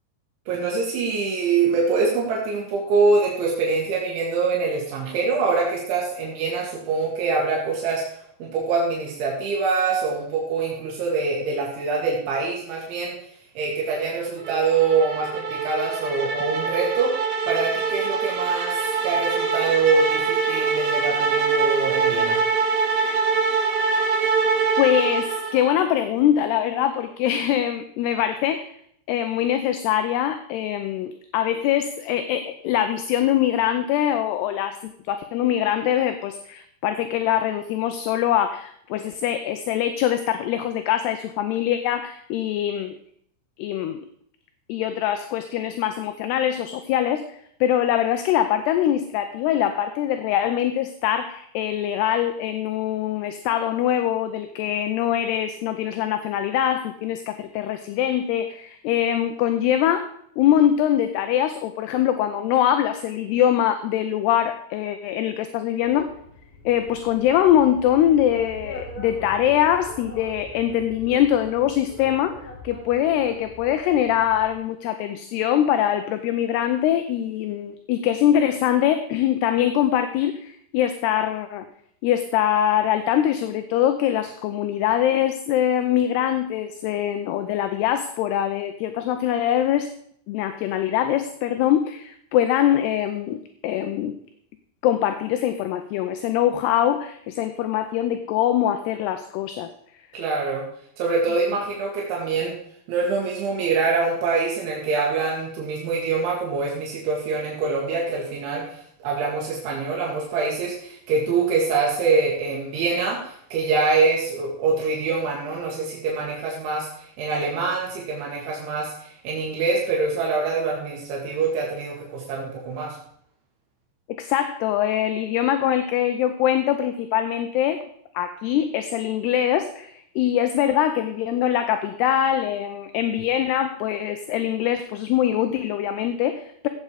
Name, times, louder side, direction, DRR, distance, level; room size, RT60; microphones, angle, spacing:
voice 1, 0.5-13.2 13.6-17.2 17.5-22.4 100.1-100.6 101.0-102.5 102.9-123.0, right 4 dB, 80° right, -3 dB, 4.4 m, -24 dB
sound 1, 14.4-25.8, right 5 dB, 50° right, 1.8 m, -24 dB
voice 2, 24.8-28.7 29.1-42.9 43.6-44.1 44.7-66.2 66.7-81.7 82.0-89.9 90.3-94.2 94.8-99.7 124.1-127.8 128.1-136.7, left 11 dB, 80° left, 8 dB, 2.6 m, -23 dB
sound 2, 65.8-74.5, left 1 dB, 35° left, 1.6 m, -42 dB
15.5 x 8.3 x 4.9 m, 0.67 s
omnidirectional pair, 5.2 m